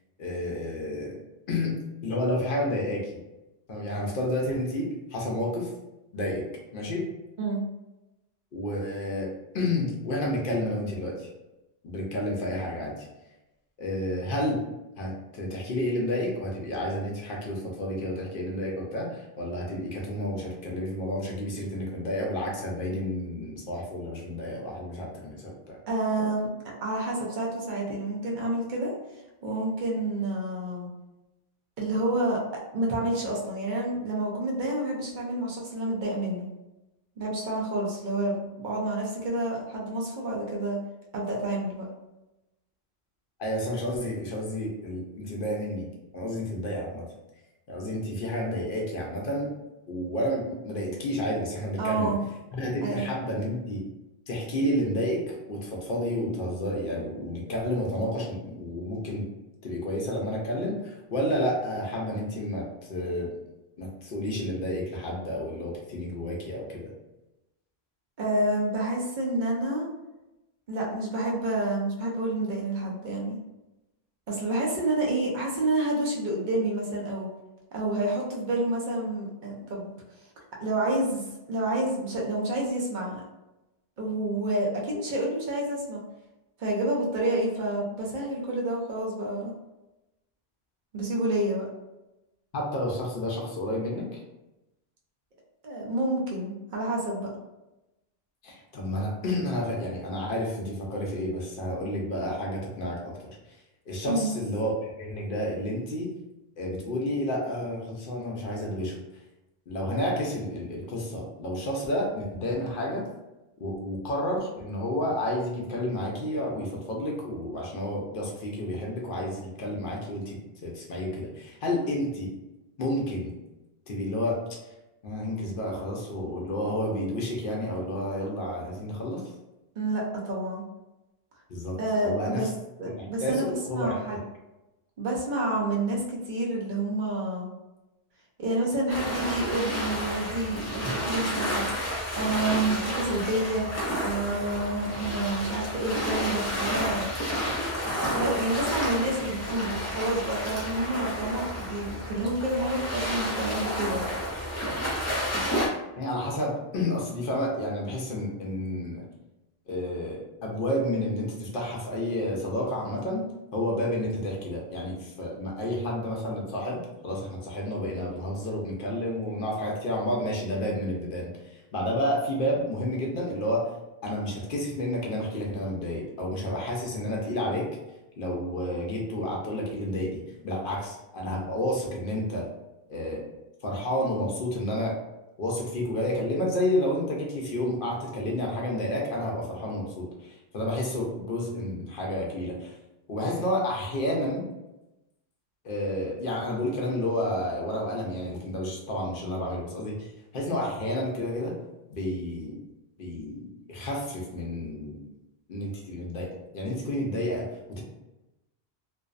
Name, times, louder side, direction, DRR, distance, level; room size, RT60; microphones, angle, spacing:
voice 1, 0.2-1.2 1.5-3.2 3.7-5.7 6.1-6.4 6.7-7.0 8.5-9.3 9.5-11.3 11.8-13.1 13.8-14.6 15.0-25.8 43.4-45.9 46.1-47.1 47.7-49.5 49.9-52.1 52.5-53.8 54.3-59.3 59.6-63.3 63.8-66.9 92.5-94.2 98.4-103.2 103.5-103.6 103.9-106.1 106.6-109.0 109.7-113.1 113.6-122.3 122.8-123.3 123.9-124.4 125.0-129.3 131.5-131.8 132.0-132.5 132.8-134.0 156.0-159.0 159.7-173.7 174.0-177.7 178.2-182.5 182.9-183.2 183.6-185.0 185.4-192.8 193.1-194.5 195.6-201.6 201.9-202.6 203.0-205.1 205.5-207.8, left 1 dB, 60° left, -1 dB, 0.7 m, -30 dB
voice 2, 25.9-28.9 29.4-30.9 31.8-32.4 32.7-36.5 37.2-40.8 41.1-41.8 51.8-52.2 52.8-53.1 68.2-69.9 70.7-73.4 74.3-77.3 77.7-79.9 80.6-83.2 84.0-86.0 86.6-89.5 90.9-91.6 95.6-97.3 104.1-104.3 129.8-130.6 131.8-132.5 132.8-134.2 135.0-137.5 138.4-143.7 144.0-147.1 148.1-154.1, right 1 dB, 55° right, -2 dB, 0.7 m, -29 dB
sound 1, 138.9-155.7, equal, 25° left, 0.4 m, -31 dB
2.5 x 2.0 x 2.4 m, 0.97 s
omnidirectional pair, 1.1 m